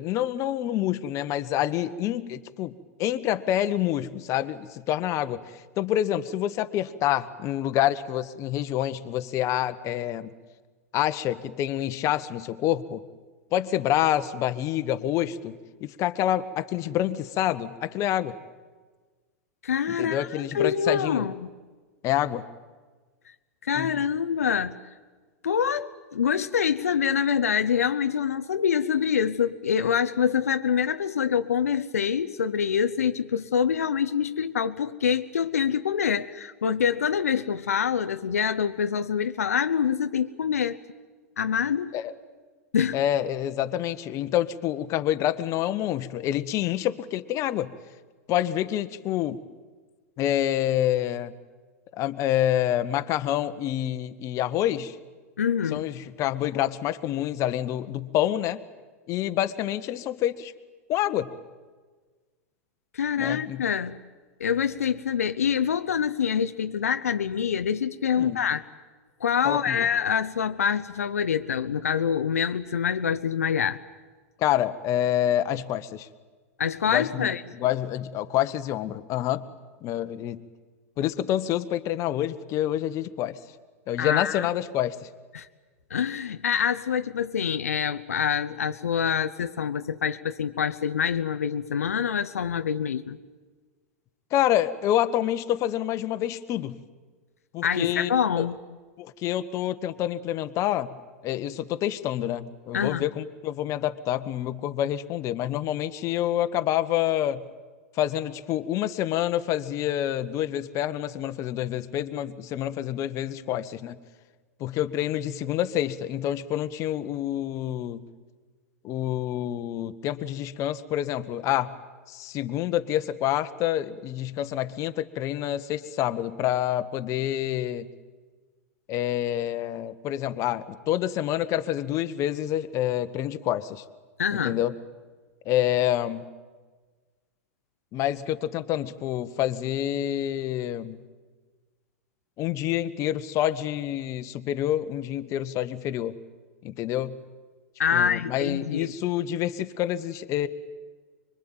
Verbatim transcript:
Não não no músculo, né, mas ali em tipo, entre a pele e o músculo, sabe, se torna água. Então, por exemplo, se você apertar em lugares que você em regiões que você a eh, acha que tem um inchaço no seu corpo, pode ser braço, barriga, rosto, e ficar aquela aquele esbranquiçado, aquilo é água, entendeu? Aquele Caraca, esbranquiçadinho, João! é água. Uhum. Caramba! Pô, gostei de saber, na verdade. Realmente eu não sabia sobre isso. Eu acho que você foi a primeira pessoa que eu conversei sobre isso e, tipo, soube realmente me explicar o porquê que eu tenho que comer. Porque toda vez que eu falo dessa dieta, o pessoal sempre ele fala, ah, não, você tem que comer. Amado? É, exatamente. Então, tipo, o carboidrato ele não é um monstro. Ele te incha porque ele tem água. Pode ver que, tipo, é, a- é, macarrão e, e arroz são Uhum. os carboidratos mais comuns, além do, do pão, né? E basicamente eles são feitos com água, né? Caraca! Eu gostei de saber. E voltando assim a respeito da academia, deixa eu te Hum, perguntar, fala qual é comigo. a sua parte favorita? No caso, o membro que você mais gosta de malhar? Cara, é, as costas. As Gosto, costas? gosto de costas e ombro. Aham. Meu, e por isso que eu tô ansioso pra ir treinar hoje, porque hoje é dia de costas. É o Dia Nacional das Costas. A, a sua, tipo assim, é, a, a sua sessão, você faz, tipo assim, costas mais de uma vez na semana ou é só uma vez mesmo? Cara, eu atualmente estou fazendo mais de uma vez tudo, Ah, isso é porque bom. porque eu tô tentando implementar, é, isso eu tô testando, né? Eu vou ver Aham. como que eu vou me adaptar, como o meu corpo vai responder. Mas normalmente eu acabava fazendo, tipo, uma semana eu fazia duas vezes perna, uma semana eu fazia duas vezes peito, uma semana eu fazia duas vezes costas, né? Porque eu treino de segunda a sexta. Então, tipo, eu não tinha o, o tempo de descanso, por exemplo, ah, segunda, terça, quarta, e descansa na quinta, treina sexta e sábado, para poder, é, por exemplo, ah, toda semana eu quero fazer duas vezes é, treino de costas, Aham. entendeu? É, mas o que eu tô tentando, tipo, fazer um dia inteiro só de superior, um dia inteiro só de inferior, entendeu? Ah, Tipo, mas entendi. isso diversificando as,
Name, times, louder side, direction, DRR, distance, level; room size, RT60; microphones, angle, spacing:
voice 1, 0.0-2.7 3.0-5.4 5.8-10.3 10.9-13.0 13.5-18.3 20.0-21.3 22.0-22.5 23.7-23.9 41.9-42.1 42.9-47.7 48.3-49.4 50.2-51.4 52.0-55.0 55.7-58.6 59.1-60.5 60.9-61.3 63.2-63.6 68.2-68.4 69.4-69.9 74.4-76.1 76.9-79.5 79.8-80.5 81.0-83.4 83.9-85.1 94.3-96.8 97.5-98.1 98.4-98.5 99.0-101.0 101.2-107.5 108.0-114.0 114.6-118.1 118.8-121.7 122.1-127.9 128.9-133.8 134.3-134.7 135.4-136.3 137.9-141.0 142.4-146.2 146.6-147.2 147.9-150.5, left 12 dB, 40° left, 10 dB, 1.4 m, -27 dB
voice 2, 19.6-21.5 23.6-24.8 25.4-40.8 41.4-42.0 42.7-43.0 55.4-55.9 62.9-64.0 64.4-68.6 69.2-73.8 76.6-77.4 84.0-84.5 85.3-85.5 85.9-93.2 97.6-98.6 102.7-103.1 134.2-134.6 147.8-148.9, left 7 dB, 80° left, 9 dB, 0.9 m, -25 dB
25.5 x 23.0 x 9.3 m, 1.4 s
hypercardioid pair, 95°, 8 cm